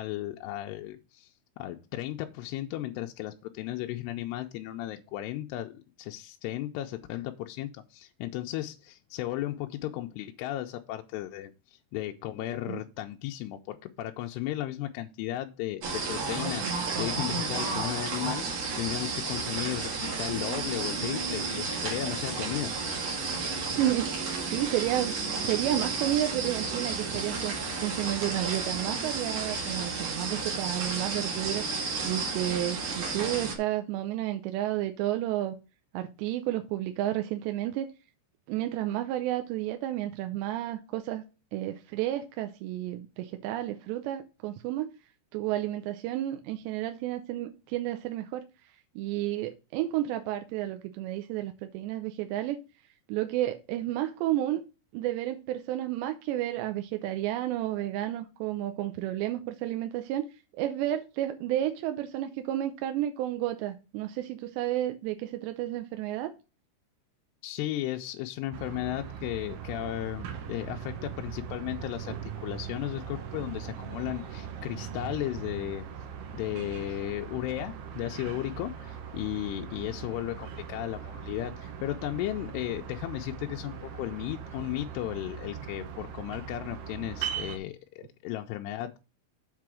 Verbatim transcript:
al, al, al treinta por ciento, mientras que las proteínas de origen animal tienen una del cuarenta, sesenta, setenta por ciento. Entonces se vuelve un poquito complicada esa parte de, de comer tantísimo, porque para consumir la misma cantidad de, de proteínas de origen vegetal que un animal, tendríamos que consumir quizá el doble o el triple, y eso sería demasiada comida. Sí, sería, sería más comida, pero imagina que estarías consumiendo una dieta más variada, con más vegetales, más verduras, y que si tú estás más o menos enterado de todos los artículos publicados recientemente, mientras más variada tu dieta, mientras más cosas eh, frescas y vegetales, frutas consumas, tu alimentación en general tiende a ser, tiende a ser mejor. Y en contraparte de lo que tú me dices de las proteínas vegetales, lo que es más común de ver en personas, más que ver a vegetarianos o veganos como con problemas por su alimentación, es ver de, de hecho a personas que comen carne con gota. No sé si tú sabes de qué se trata esa enfermedad. Sí, es, es una enfermedad que, que eh, afecta principalmente a las articulaciones del cuerpo, donde se acumulan cristales de, de urea, de ácido úrico, y, y eso vuelve complicada la movilidad. Pero también eh, déjame decirte que es un poco el mit, un mito el, el que por comer carne obtienes eh, la enfermedad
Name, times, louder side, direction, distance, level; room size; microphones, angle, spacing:
voice 1, 0.0-1.3 1.6-22.7 67.4-75.9 76.3-89.0, left 14 dB, 80° left, 2.6 m, -35 dB
sound 1, 15.8-33.6, right 4 dB, 50° right, 2.5 m, -32 dB
voice 2, 23.7-31.7 32.0-35.6 35.9-37.9 38.5-41.2 41.5-44.9 45.3-48.4 49.0-52.6 53.1-54.6 54.9-60.3 60.5-66.3, right 13 dB, 90° right, 2.9 m, -31 dB
sound 2, 68.5-87.6, right 8 dB, 70° right, 3.1 m, -40 dB
7.5 x 4.6 x 6.1 m
omnidirectional pair, 4.9 m